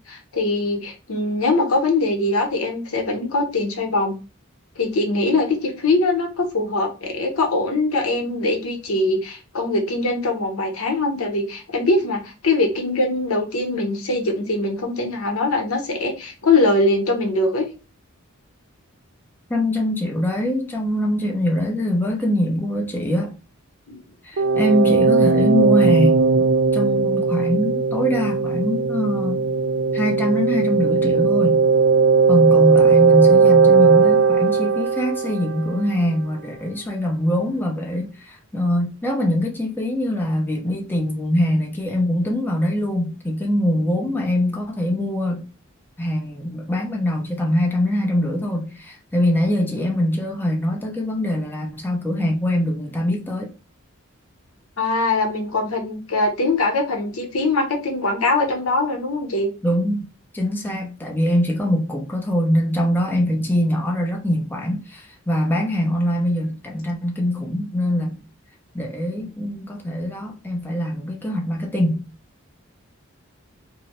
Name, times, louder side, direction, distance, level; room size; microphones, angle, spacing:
voice 1, 0.1-4.2 4.8-17.7 23.9-24.0 54.8-59.5, left 2 dB, 80° left, 0.8 m, -22 dB
voice 2, 19.5-23.3 24.2-26.3 26.7-29.5 29.9-31.7 32.3-45.5 46.0-53.5 59.6-60.1 60.3-68.2 68.7-72.0, left 1 dB, 10° left, 0.5 m, -23 dB
sound 1, 24.4-36.0, right 5 dB, 65° right, 0.3 m, -17 dB
2.7 x 2.0 x 2.9 m
head